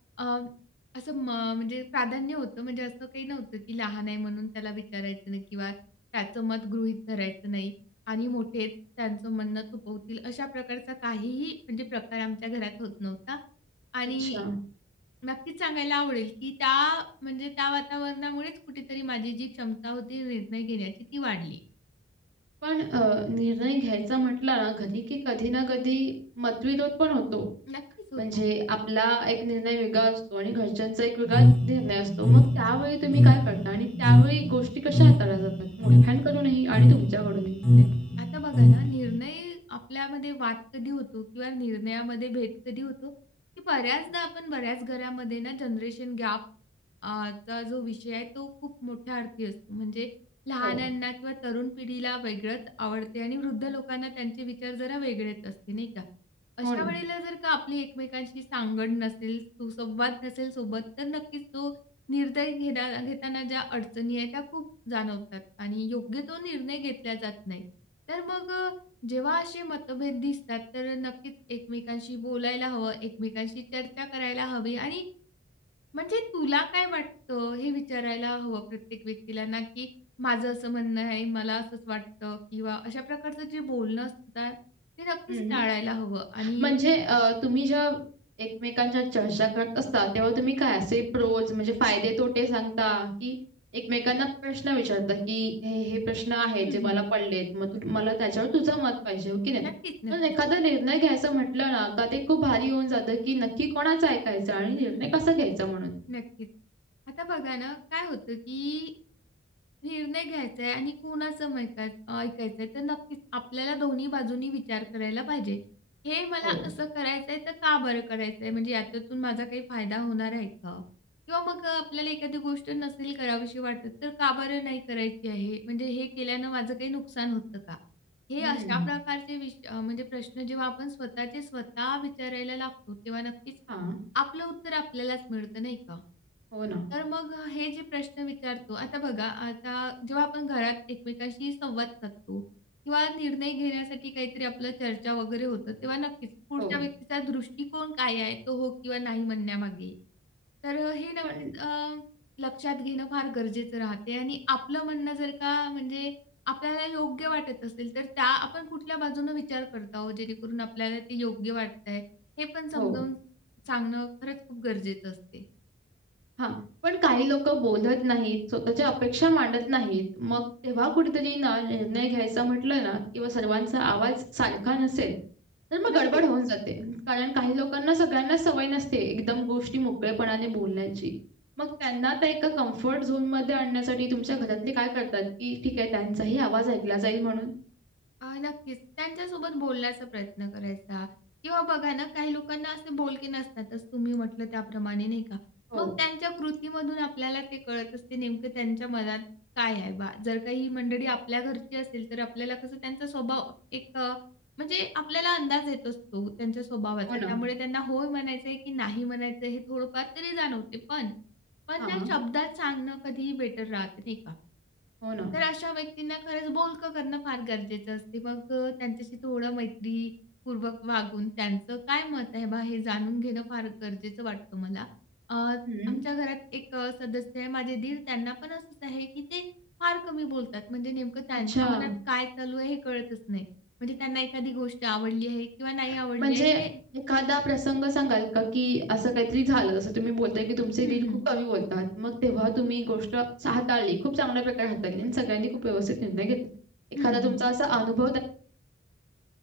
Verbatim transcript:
अ, असं म म्हणजे प्राधान्य होतं. म्हणजे असं काही नव्हतं, की लहान आहे म्हणून त्याला विचारायचं नाही किंवा त्याचं मत गृहीत धरायचं नाही आणि मोठेच त्यांचं म्हणणं थोपवतील, अशा प्रकारचा काहीही म्हणजे प्रकार आमच्या घरात होत नव्हता. आणि अच्छा. नक्कीच सांगायला आवडेल, की त्या म्हणजे त्या वातावरणामुळेच कुठेतरी माझी जी क्षमता होती निर्णय घेण्याची ती वाढली. पण अ, निर्णय घ्यायचा म्हटला ना कधी, की कधी ना कधी मतविरोध पण होतो. नक्कीच होतो. म्हणजे आपला एक निर्णय वेगळा असतो आणि घरच्यांचा एक वेगळा निर्णय असतो. मग त्यावेळी तुम्ही काय करता आणि त्यावेळी गोष्टी कशा हाताळल्या जातात? मोठ्यांकडूनही आणि तुमच्याकडूनही? नक्की. आता बघा ना, निर्णय आपल्यामध्ये वाद कधी होतो किंवा निर्णयामध्ये भेद कधी होतो, की बऱ्याचदा आपण बऱ्याच घरामध्ये ना जनरेशन गॅप अ, चा जो विषय आहे तो खूप मोठ्या अर्थी असतो. म्हणजे हो. लहानांना किंवा तरुण पिढीला वेगळंच आवडते आणि वृद्ध लोकांना त्यांचे विचार जरा वेगळेच असते, नाही का? हो अशा ना. वेळेला जर का आपली एकमेकांशी सांगड नसेल, सुसंवाद नसेल सोबत, तर नक्कीच तो निर्णय घेण्या घेताना ज्या अडचणी आहेत त्या खूप जाणवतात आणि योग्य तो निर्णय घेतला जात नाही. तर मग अ, जेव्हा असे मतभेद दिसतात, तर नक्कीच एकमेकांशी बोलायला हवं, एकमेकांशी चर्चा करायला हवी आणि म्हणजे तुला काय वाटतं हे विचारायला हवं प्रत्येक व्यक्तीला ना, की माझं असं म्हणणं आहे, मला असंच वाटतं किंवा अशा प्रकारचं जे बोलणं असतं ते नक्कीच हं. टाळायला हवं आणि म्हणजे अ, तुम्ही जेव्हा एकमेकांच्या चर्चा करत असता, तेव्हा तुम्ही काय असे प्रोज म्हणजे फायदे-तोटे सांगता, की एकमेकांना प्रश्न विचारता, की हे, हे प्रश्न आहेत हं, जे हं. मला पडलेत, मग तू मला त्याच्यावर तुझं मत पाहिजे, हो की नाही? नक्कीच, पण नक्कीच. एखादा निर्णय घ्यायचं म्हटलं ना, का ते खूप भारी होऊन जातं, की नक्की कोणाचं ऐकायचं आणि निर्णय कसा घ्यायचा म्हणून. नक्कीच. आता बघा ना, काय होतं, की निर्णय घ्यायचा आहे आणि कोणाचं ऐकाय ऐकायचं आहे, तर नक्कीच आपल्याला दोन्ही बाजूनी विचार करायला पाहिजे. हे मला हो. असं करायचंय, तर का बरं करायचंय? म्हणजे याच्यातून माझा काही फायदा होणार आहे का? किंवा मग अ, आपल्याला एखादी गोष्ट नसेल करावीशी वाटत, तर का बरं नाही करायची आहे? म्हणजे हे केल्यानं माझं काही नुकसान होतं का? हे अशा हं. प्रकारचे विष अ, म्हणजे प्रश्न जेव्हा आपण स्वतःचे स्वतः विचारायला लागतो, तेव्हा नक्कीच हां. आपलं उत्तर आपल्यालाच मिळतं, नाही का? हो ना. तर मग अ, हे जे प्रश्न विचारतो आता बघा, आता जेव्हा आपण घरात एकमेकांशी संवाद साधतो किंवा निर्णय घेण्यासाठी काहीतरी आपलं चर्चा वगैरे होतं, तेव्हा नक्कीच हो. पुढच्या व्यक्तीचा दृष्टिकोन काय आहे, तो हो किंवा नाही म्हणण्यामागे. तर अ, हे नक्कीच पण अ, लक्षात घेणं फार गरजेचं राहते आणि आपलं म्हणणं जर का म्हणजे आपल्याला योग्य वाटत असेल, तर त्या आपण कुठल्या बाजूनं विचार करत आहोत, जेणेकरून आपल्याला ते योग्य वाटतंय, हे पण हो. समजावून सांगणं खरंच खूप गरजेचं असते. हां, पण काही लोकं बोलत नाहीत, स्वतःच्या अपेक्षा मांडत नाहीत. मग तेव्हा कुठेतरी ना निर्णय घ्यायचा म्हटलं ना किंवा सर्वांचा आवाज सारखा नसेल, तर मग नक्कीच. गडबड होऊन जाते. कारण काही लोकांना सगळ्यांना सवय नसते एकदम गोष्टी मोकळेपणाने बोलण्याची. मग त्यांना त्या एका कम्फर्ट झोनमध्ये आणण्यासाठी तुमच्या घरातले काय करतात, की ठीक आहे त्यांचाही आवाज ऐकला जाईल म्हणून? अ, नक्कीच. त्यांच्यासोबत बोलण्याचा प्रयत्न करायचा किंवा बघा ना, काही लोकांना असे बोलके नसतातच तुम्ही म्हटलं त्याप्रमाणे नाही का. हो. मग त्यांच्या कृतीमधून आपल्याला ते कळत असते नेमकं त्यांच्या मनात काय आहे बा. जर का ही मंडळी आपल्या घरची असेल, तर आपल्याला कसं त्यांचा स्वभाव एक अ, म्हणजे आपल्याला अंदाज येत असतो त्यांच्या हो स्वभावाचा. ना. त्यामुळे त्यांना होय म्हणायचंय की नाही म्हणायचं हे थोडंफार तरी जाणवते. पण, पण त्या हां. शब्दात सांगणं कधीही बेटर राहते नाही का. हो ना. तर अशा व्यक्तींना खरंच बोलकं करणं फार गरजेचं असते. मग अ, त्यांच्याशी थोडं मैत्रीपूर्वक वागून त्यांचं काय मत आहे बा, हे जाणून घेणं फार गरजेचं वाटतं मला. अ, हं. आमच्या घरात एक अ, सदस्य आहे माझे दीर, त्यांना पण असंच आहे, की ते फार कमी बोलतात. म्हणजे नेमकं त्यांच्या अच्छा. मनात काय चालू आहे हे कळतच नाही. म्हणजे त्यांना एखादी गोष्ट आवडली आहे किंवा नाही आवडली आहे म्हणजे हे एखादा प्रसंग सांगाल का, की असं काहीतरी झालं, जसं तुम्ही बोलताय, की तुमचे हं, दीर खूप हं. कमी बोलतात. मग तेव्हा तुम्ही गोष्ट हाताळली, खूप चांगल्या प्रकारे हाताळली आणि सगळ्यांनी खूप व्यवस्थित निर्णय घेतला. हं, एखादा हं. तुमचा असा अनुभव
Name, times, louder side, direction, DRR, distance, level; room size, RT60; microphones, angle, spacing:
voice 1, 0.2-0.5 0.9-5.7 6.1-7.7 8.1-8.7 9.0-13.4 13.9-14.4 15.2-21.6 27.7-27.8 28.1-28.4 35.9-36.0 37.7-37.9 38.2-43.1 43.6-46.4 47.0-50.1 50.5-56.0 56.6-61.7 62.1-67.6 68.1-68.7 69.0-75.0 75.9-79.9 80.2-84.5 85.0-86.7 96.6-97.1 99.6-100.1 104.9-105.1 106.1-106.5 107.2-108.9 109.8-113.0 113.3-115.6 116.0-120.8 121.3-127.4 127.7-127.8 128.3-133.3 134.1-136.0 136.9-142.4 142.9-146.1 146.5-149.9 150.6-151.3 151.5-152.0 152.4-156.1 156.5-162.0 162.4-163.2 163.7-165.4 175.9-176.2 188.2-191.1 191.4-195.4 195.7-199.2 199.6-203.4 203.7-204.2 204.6-211.1 211.7-214.3 215.3-220.1 220.5-224.9 225.3-225.6 225.9-229.4 229.8-233.5 233.8-236.7 240.8-241.2 246.9-247.4, left 2 dB, 70° left, 8 dB, 1.3 m, -32 dB
voice 2, 14.2-14.5 22.6-27.5 28.2-35.5 35.8-37.6 50.6-50.8 56.6-56.9 85.3-85.6 86.4-88.0 88.4-93.4 93.7-99.6 100.1-105.9 116.4-116.7 128.4-128.9 133.7-134.0 136.5-136.9 146.6-146.8 151.2-151.5 162.7-163.0 166.4-166.6 166.8-175.2 175.7-181.1 181.6-187.5 195.7-195.9 207.1-207.4 211.8-212.1 215.0-215.3 225.7-226.0 231.3-231.9 236.2-236.6 236.9-246.4 247.0-248.2, right 2 dB, 75° right, 3 dB, 2.3 m, -27 dB
sound 1, 31.3-39.2, left 1 dB, 5° left, 0.9 m, -19 dB
14.0 x 7.8 x 3.5 m, 0.41 s
head